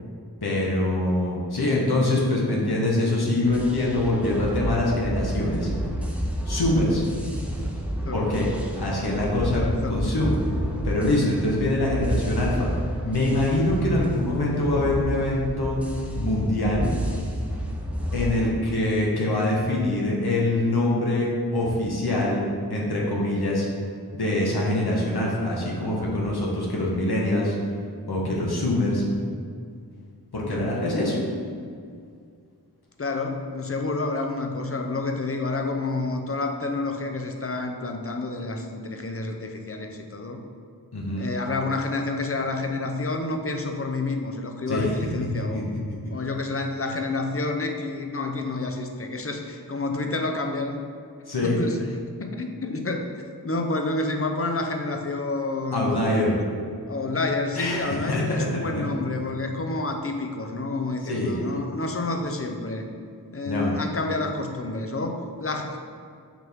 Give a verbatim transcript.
Pero sí, entonces, pues me entiendes, eso sí lo entiendo, volviendo al tema de las generaciones. Zoomers, porque hacían la cosa con Zoom. Pero listo, entonces viene la generación alfa. Me imagino que en algún momento va a haber un evento mundial en el que, que va a definir el nombre oficial, entre comillas, de esa generación alfa, así como fue con nosotros que los millennials o que los zoomers, porque la verdad es eso. Claro, seguro habrá alguna cosa, lo que te digo, ahora como toda la tecnología que se está implantando de las inteligencias artificiales y todo, uh-huh. eh, habrá alguna generación que será la generación, no pienso por mí mismo, se lo escribo sí. a la inteligencia, o, o yo que sé, la, la generación X, no, aquí no, ya existe, que eso es como Twitter lo cambian. Sí. Entonces, sí. No, pues lo que se igual ponen la generación... Outlier. Outlier, sí, Outlier es un buen nombre, porque es como atípicos, ¿no? Como diciendo, sí. no, no son los de siempre. Eh, no. Han cambiado las costumbres. O la,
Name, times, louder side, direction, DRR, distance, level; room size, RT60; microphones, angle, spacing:
voice 1, 0.4-5.7 6.5-7.0 8.1-8.5 8.8-10.3 10.8-12.7 13.0-15.8 16.1-16.9 18.1-22.4 22.7-23.7 24.1-27.6 28.1-29.0 30.3-31.2 40.9-41.3 44.7-44.9 45.4-45.6 51.3-51.6 55.7-56.3 57.5-58.5 58.7-58.8 61.0-61.3 63.4-63.7, left 1 dB, 75° left, -4 dB, 1.2 m, -24 dB
sound 1, 3.4-18.5, equal, 5° right, 0.8 m, -30 dB
voice 2, 9.4-10.1 30.5-30.7 33.0-40.4 41.2-45.6 46.1-50.8 51.4-51.9 52.2-53.1 53.4-56.2 56.9-62.9 63.3-65.8, left 3 dB, 35° left, 3 dB, 0.6 m, -29 dB
5.9 x 4.5 x 3.5 m, 2.3 s
wide cardioid pair, 60°, 39 cm